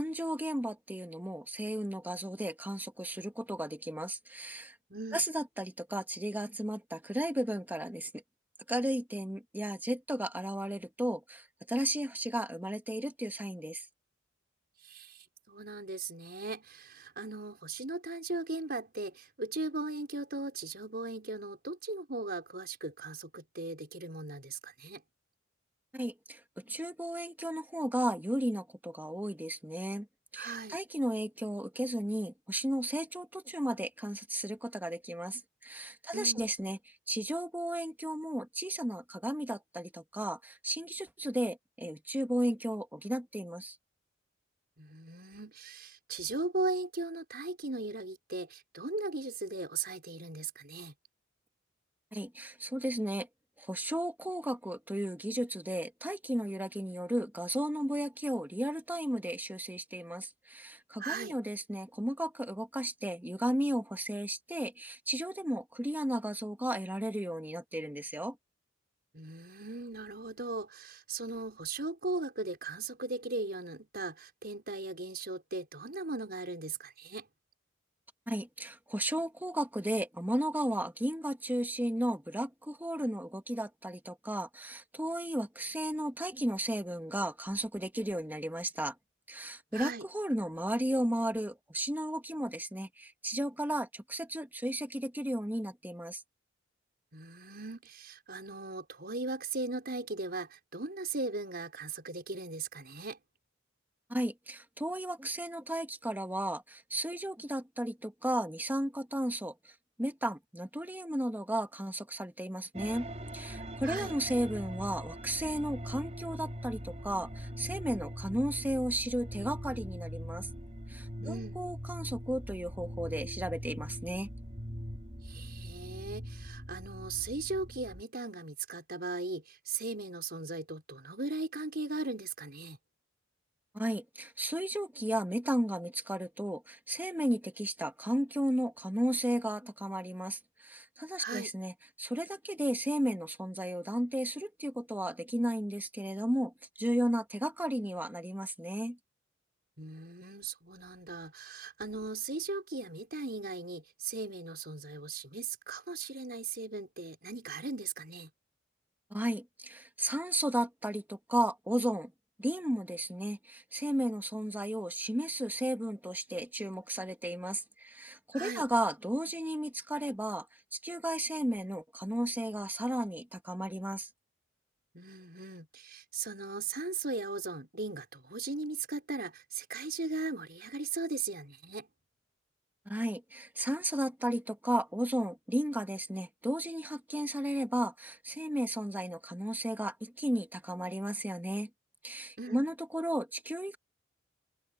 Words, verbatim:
誕生現場っていうのも星雲の画像で観測することができます。うん。ガスだったりとか塵が集まった暗い部分からですね、明るい点やジェットが現れると、新しい星が生まれているっていうサインです。そうなんですね。あの、星の誕生現場って宇宙望遠鏡と地上望遠鏡のどっちの方が詳しく観測ってできるもんなんですかね。はい。宇宙望遠鏡の方が有利なことが多いですね。はい。大気の影響を受けずに星の成長途中まで観察することができます。ただしでうん。すね、地上望遠鏡も小さな鏡だったりとか、新技術でえー宇宙望遠鏡を補っています。うーん。地上望遠鏡の大気の揺らぎってどんな技術で抑えているんですかね。はい、そうですね。補償工学という技術で大気の揺らぎによる画像のぼやきをリアルタイムで修正しています。はい。鏡をですね、細かく動かして歪みを補正して、地上でもクリアな画像が得られるようになっているんですよ。うーん、なるほど。その補償工学で観測できるようになった天体や現象ってどんなものがあるんですかね。はい。補償工学で天の川、銀河中心のブラックホールの動きだったりとか、遠い惑星の大気の成分が観測できるようになりました。ブラッはい。クホールの周りを回る星の動きもですね、地上から直接追跡できるようになっています。うーん。あの、遠い惑星の大気ではどんな成分が観測できるんですかね。はい。遠い惑星の大気からは、水蒸気だったりとか二酸化炭素、メタン、ナトリウムなどが観測されていますね。これはい。らの成分は惑星の環境だったりとか、生命の可能性を知る手がかりになります。分うん。光観測という方法で調べていますね。へえ。あの、水蒸気やメタンが見つかった場合、生命の存在とどのぐらい関係があるんですかね。はい。水蒸気やメタンが見つかると、生命に適した環境の可能性が高まります。ただしはい。ですね、それだけで生命の存在を断定するっていうことはできないんですけれども、重要な手がかりにはなりますね。うーん、そうなんだ。あの、水蒸気やメタン以外に生命の存在を示すかもしれない成分って何かあるんですかね。はい。酸素だったりとか、オゾン、リンもですね、生命の存在を示す成分として注目されています。これはい。らが同時に見つかれば、地球外生命の可能性がさらに高まります。うんうん。その酸素やオゾン、リンが同時に見つかったら世界中が盛り上がりそうですよね。はい。酸素だったりとか、オゾン、リンがですね、同時に発見されれば、生命存在の可能性が一気に高まりますよね。うん。今のところ、地球以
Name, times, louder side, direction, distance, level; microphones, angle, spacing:
voice 1, 0.0-4.8 5.1-8.2 8.7-13.9 25.9-30.1 30.3-36.8 37.1-43.8 52.1-53.3 53.6-68.4 78.3-88.9 89.3-96.2 104.1-109.5 110.0-113.1 113.3-120.5 120.9-124.3 133.7-149.0 159.1-162.1 162.4-170.5 170.7-174.1 182.9-191.7 192.0-193.8, right 1 dB, 10° right, 2.4 m, -34 dB
voice 2, 4.9-5.2 14.8-25.0 30.4-30.8 36.1-36.5 44.8-50.9 61.0-61.3 69.1-77.3 89.7-90.0 97.1-103.2 113.8-114.1 121.2-121.6 125.2-132.8 141.2-141.5 149.8-158.3 168.3-168.6 174.9-181.9 192.4-192.7, right 3 dB, 50° right, 6.4 m, -38 dB
sound 1, 112.7-128.0, equal, 35° right, 6.4 m, -42 dB
head